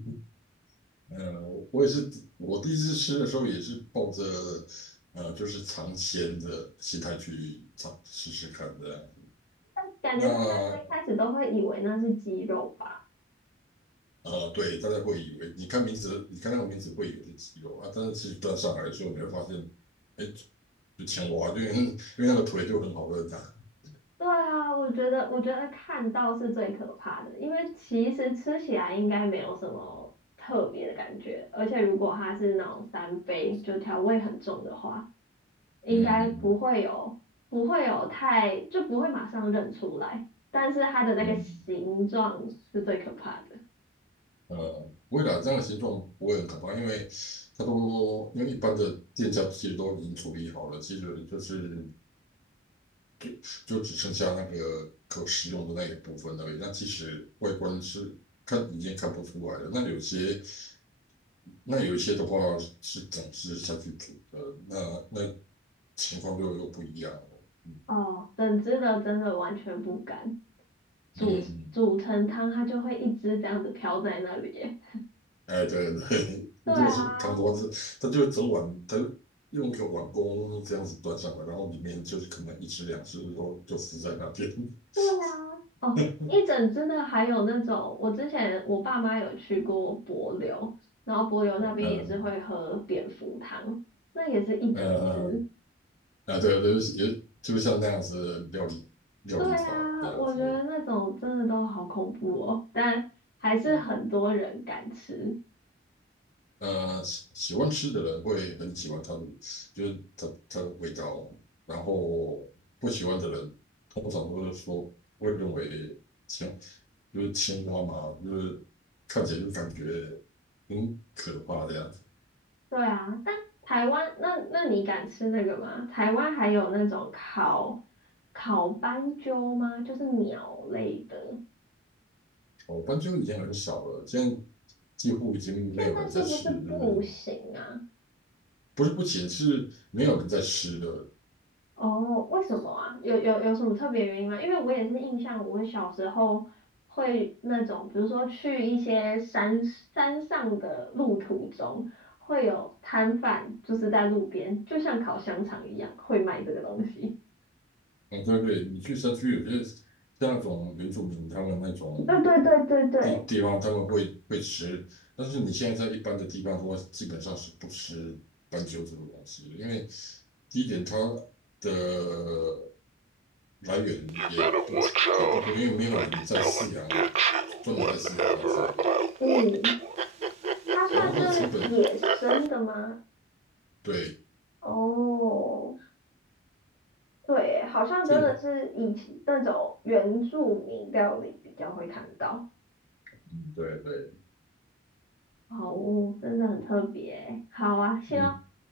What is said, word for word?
呃，我也是，我第一次吃的时候也是抱着呃，就是尝鲜的心态去尝试试看这样。感觉大家那一开始都会以为那是鸡肉吧？呃，对，大家会以为你看名字，你看那个名字会以为是鸡肉啊，但是其实端上来的时候，你会发现，哎，就青蛙，就因为因为那个腿就很好认的。对啊，我觉得我觉得看到是最可怕的，因为其实吃起来应该没有什么特别的感觉，而且如果它是那种三杯，就调味很重的话，应该不嗯会有不会有太就不会马上认出来，但是它的那个嗯形状是最可怕的。呃，不会啦，这样的形状不会很可怕，因为它都因为一般的店家其实都已经处理好了，其实就是就只剩下那个可食用的那一部分而已。那其实外观是看已经看不出来了。那有些那有一些的话是整只下去煮的，那那情况就又不一样了。嗯哦，整只的真的完全不敢，煮嗯，煮成汤它就会一直这样子飘在那里耶。哎，对对，对如果是汤啊，的话，是它就整碗，它用一个碗公这样子端上来，然后里面就是可能一只两只都就浮在那边。对啊，哦，一整只的还有那种，我之前我爸妈有去过帛琉，然后帛琉那边也是嗯会喝蝙蝠汤，那也是一整呃只。啊，对对，也就像那样子的料理料对理法这啊，我觉得样子。那种真的都好恐怖哦，但还是很多人敢吃。呃，喜喜欢吃的人会很喜欢它的，就是它它的味道，然后不喜欢的人通常都是说会认为青就是青蛙嘛，就是看起来就感觉很可怕的样子。对啊，但台湾那那你敢吃那个吗？台湾还有那种烤烤斑鸠吗？就是鸟类的，哦，斑鸠已经很少了，现在几乎已经没有人在现在是不是吃不了。行啊？不是不行，是没有人在吃了。哦，为什么啊？有有有什么特别原因吗？因为我也是印象，我小时候会那种，比如说去一些山山上的路途中，会有摊贩，就是在路边，就像烤香肠一样，会卖这个东西。嗯，对对，你去山区有些像那种原住民他们那种对对对对对，地地方，他们会会吃，但是你现在在一般的地方的话，基本上是不吃斑鸠这个东西的，因为第一点它的来源也不也不多，因为没有人在饲养，专门在饲养那些，嗯，它然后它基算是本野生的吗？对，哦，对，好像真的所以是以前那种原住民料理比较会看到。嗯对对，好哦，真的很特别。好啊，希望嗯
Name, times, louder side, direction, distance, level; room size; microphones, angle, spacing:
voice 1, 1.1-9.2 10.2-10.9 14.2-19.7 20.2-20.4 21.0-23.5 35.9-36.5 41.2-41.5 44.5-51.9 53.2-58.1 58.5-60.7 61.7-65.4 66.0-67.4 67.6-67.8 71.2-71.6 75.5-79.1 79.5-85.1 86.0-86.3 91.6-92.2 94.7-95.4 96.3-98.8 99.2-100.5 103.6-103.8 106.6-111.4 111.7-112.5 112.8-113.5 114.0-114.9 115.2-116.0 116.3-116.8 117.1-118.6 119.1-120.2 120.7-121.9 132.7-134.4 135.0-137.0 138.8-141.1 158.1-159.7 160.2-162.1 163.0-164.8 165.2-168.2 168.5-170.2 170.5-171.3 171.6-172.7 173.6-177.1 177.6-178.9 180.9-181.7 183.8-184.1 188.1-188.3 193.3-194.1 198.1-198.3, right 1 dB, 40° left, 1.5 m, -31 dB
voice 2, 10.0-10.6 10.9-12.9 24.2-30.1 30.4-35.0 35.8-37.1 37.5-40.2 40.5-41.4 41.7-43.6 67.9-70.3 71.2-71.4 71.7-74.9 76.7-77.4 85.0-86.0 86.3-90.7 91.1-93.7 94.1-94.9 95.2-95.4 99.4-103.0 103.4-105.3 122.7-123.4 123.7-127.7 128.3-131.4 135.8-137.8 141.8-146.4 146.9-157.1 162.1-163.2 179.2-179.7 180.7-182.9 184.6-185.7 187.3-192.4 195.5-198.3, equal, 60° left, 2.3 m, -28 dB
Laughter, 174.1-182.5, right 5 dB, 35° right, 0.3 m, -27 dB
4.5 x 2.5 x 4.8 m
head